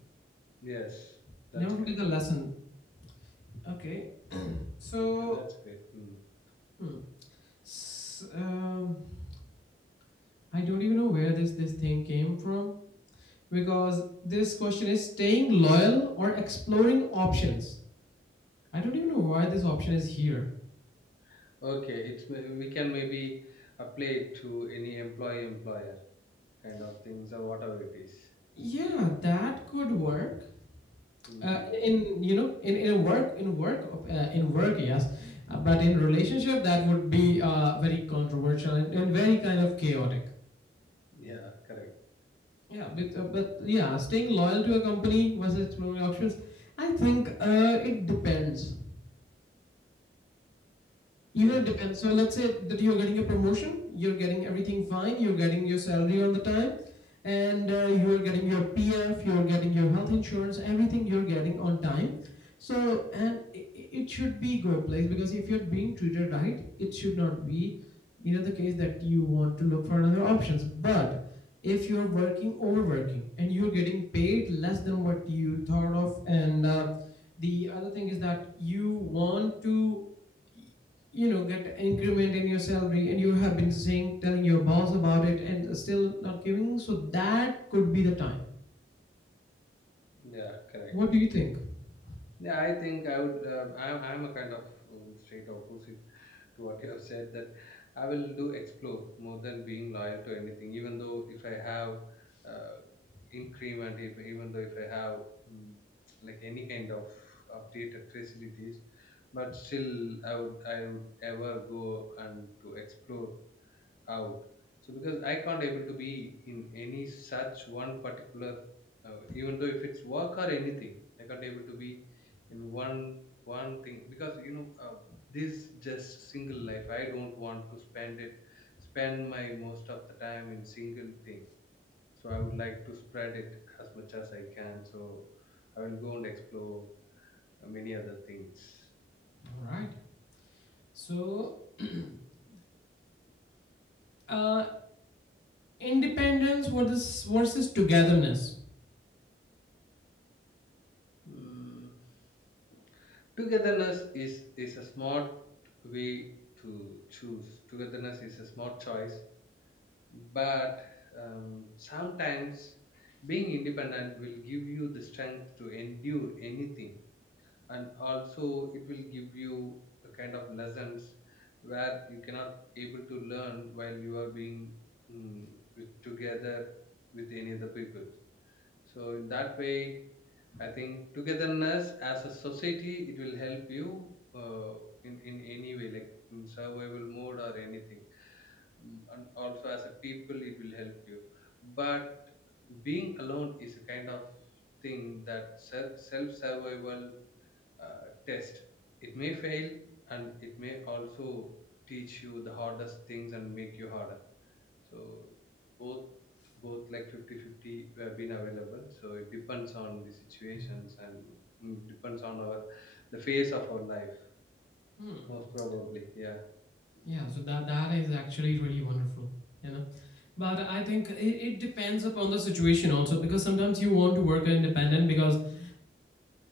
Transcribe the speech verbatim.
Yes, that's Never took great. the lesson. Okay. Okay, So, that's great. Hmm. hmm. S- um, I don't even know where this this thing came from because this question is staying loyal or exploring options. I don't even know why this option is here. Okay, it's may- we can maybe apply it to any employee employer kind of things or whatever it is. Yeah, that could work. Uh, Hmm. in you know in, in work in work uh, in work, yes, uh, but in relationship that would be uh, very controversial and, and very kind of chaotic. Yeah, correct. Yeah, but, uh, but yeah, staying loyal to a company versus exploring options, I think uh, it depends. You know, it Yes. depends. So let's say that you're getting a promotion, you're getting everything fine, you're getting your salary on the time, and uh, you're getting your P F, you're getting your health insurance, everything you're getting on time. So, and it, it should be good place because if you're being treated right, it should not be, you know, the case that you want to look for another options. But if you're working overworking and you're getting paid less than what you thought of, and uh, the other thing is that you want to you know get increment in your salary and you have been saying telling your boss about it and still not giving, so that could be the time. Yeah, correct. What do you think? Yeah, I think I would. Uh, I'm I'm a kind of um, straight opposite to what you have said. That I will do explore more than being loyal to anything. Even though if I have uh, increment, if even though if I have mm, like any kind of updated facilities, but still I would I would ever go and to explore out. So because I can't able to be in any such one particular, uh, even though if it's work or anything, I can't able to be in one one thing because you know uh, this just single life. I don't want to spend it, spend my most of the time in single thing. So I would like to spread it as much as I can. So I will go and explore uh, many other things. All right. So uh, independence versus versus togetherness. Mm. Togetherness is is a smart way to choose. Togetherness is a smart choice, but um, sometimes being independent will give you the strength to endure anything, and also it will give you a kind of lessons where you cannot able to learn while you are being mm, with together with any other people. So in that way, I think togetherness as a society it will help you uh, in in any way, like in survival mode or anything. Mm, and also as a people it will help you. But being alone is a kind of thing that self survival uh, test. It may fail and it may also teach you the hardest things and make you harder. So both both like fifty fifty have been available, so it depends on the situations and mm, depends on our the phase of our life, Hmm. most probably. Yeah. Yeah, so that that is actually really wonderful, you know. But I think it, it depends upon the situation also because sometimes you want to work independent because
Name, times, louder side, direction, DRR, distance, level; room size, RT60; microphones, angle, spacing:
voice 1, 0.6-1.2 1.5-2.0 5.0-6.2 21.3-26.1 26.6-28.3 31.3-31.8 41.1-41.9 51.4-51.7 90.2-91.0 92.4-102.8 103.3-105.8 106.2-113.4 114.1-114.5 114.9-118.7 119.0-122.0 122.5-125.0 125.3-128.7 128.9-131.4 132.2-135.2 135.8-136.9 137.2-137.3 137.6-138.9 151.3-151.9 152.9-155.4 155.8-159.3 160.1-167.0 167.7-169.8 170.1-174.7 175.1-176.8 177.1-178.1 178.9-180.1 180.6-192.3 192.7-194.3 194.8-197.1 197.8-198.6 199.0-201.5 201.9-204.2 204.9-205.3 205.8-206.0 206.6-214.2 215.3-216.5, left 2 dB, 55° left, 4 dB, 0.6 m, -38 dB
voice 2, 1.5-2.5 3.6-4.0 4.3-5.4 6.8-7.0 7.7-9.0 10.5-12.8 13.5-17.7 18.7-20.4 28.6-30.3 31.4-40.2 42.7-46.3 46.8-48.7 51.3-56.7 57.2-62.1 62.6-66.5 66.8-67.7 68.2-71.1 71.6-76.9 77.4-80.0 81.1-88.4 90.9-91.5 139.4-139.9 141.0-141.5 141.8-142.2 144.3-144.7 145.8-148.5 210.5-210.7 215.0-215.3 217.0-219.3 219.6-219.8 220.4-225.8, left 2 dB, 75° left, -1 dB, 1.1 m, -28 dB
4.8 x 3.3 x 2.6 m, 0.65 s
head